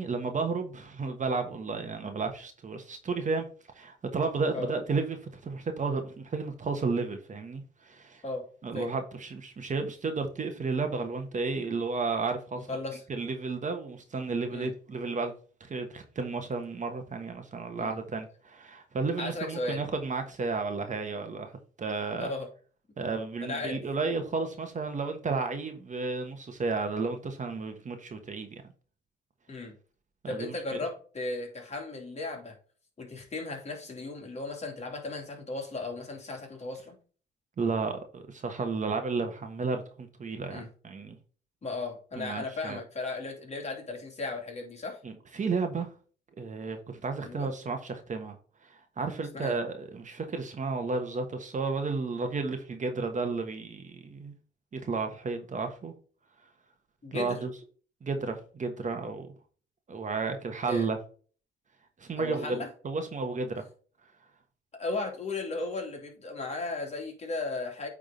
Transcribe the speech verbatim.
لما بهرب بلعب اونلاين، يعني ما بلعبش ستوري. ستوري فاهم، طالما بدات اه بدات ليفل فانت محتاج تقعد- محتاج انك تخلص الليفل، فاهمني؟ اه فاهم. وحتى مش مش مش مش تقدر تقفل اللعبه غير وانت ايه اللي هو عارف خلاص خلص. انت الليفل ده ومستني الليفل ايه، مم. الليفل اللي بعده تخ- تختمه مثلا مره تانية مثلا ولا قعده مم. تانية. فالليفل عايز مثلا اسالك ممكن سؤال. ياخد معاك ساعه ولا حاجه ولا حتى اه آه، ما انا بال- عارف. بالقليل خالص مثلا لو انت لعيب آه، نص ساعه، لو انت مثلا ما بتموتش وتعيد يعني. امم طب دي انت مشكله. جربت تحمل لعبه وتختمها في نفس اليوم، اللي هو مثلا تلعبها ثماني ساعات متواصله او مثلا تسع ساعات متواصله؟ لا الصراحة الألعاب اللي بحملها بتكون طويلة يعني امم يعني ما اه انا انا مش فاهمك، فاللي هي بتعدي ثلاثين ساعه والحاجات دي صح؟ في لعبة آه، كنت عايز أختمها ايوه. بس معرفش أختمها. عارف أنت؟ اسمها ايه؟ مش فاكر اسمها والله بالظبط، بس هو الراجل الراجل اللي في الجدرة ده اللي بي يطلع على الحيط ده، عارفه؟ اللي هو جدر. دوس جدرة جدرة أو وعاء كده اه حلة. اسمه راجل ابو أبو جدرة، حله. هو اسمه أبو جدرة. اوعى تقول اللي هو اللي بيبدأ معاه زي كده حاجه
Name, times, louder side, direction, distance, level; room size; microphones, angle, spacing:
voice 1, 0.0-3.5 3.7-8.2 8.6-12.7 13.1-15.3 15.6-21.5 21.8-22.3 23.0-28.6 30.2-30.5 37.6-41.2 42.2-42.8 45.0-45.9 46.4-48.4 48.7-54.3 54.7-55.9 57.1-57.5 58.0-59.3 59.9-61.0 62.0-62.6 62.8-63.6, right 4 dB, 40° right, 1.3 m, -32 dB
voice 2, 12.7-13.0 14.5-14.7 17.8-18.0 19.2-19.9 22.2-22.5 23.4-23.8 29.5-29.7 30.3-32.5 33.0-37.0 40.5-40.7 41.6-45.0 47.2-47.5 49.3-49.6 57.0-57.4 60.7-60.9 62.2-62.7 64.7-67.9, left 3 dB, 35° left, 2.9 m, -36 dB
8.9 x 3.8 x 4.0 m
cardioid pair, 90°, 20 cm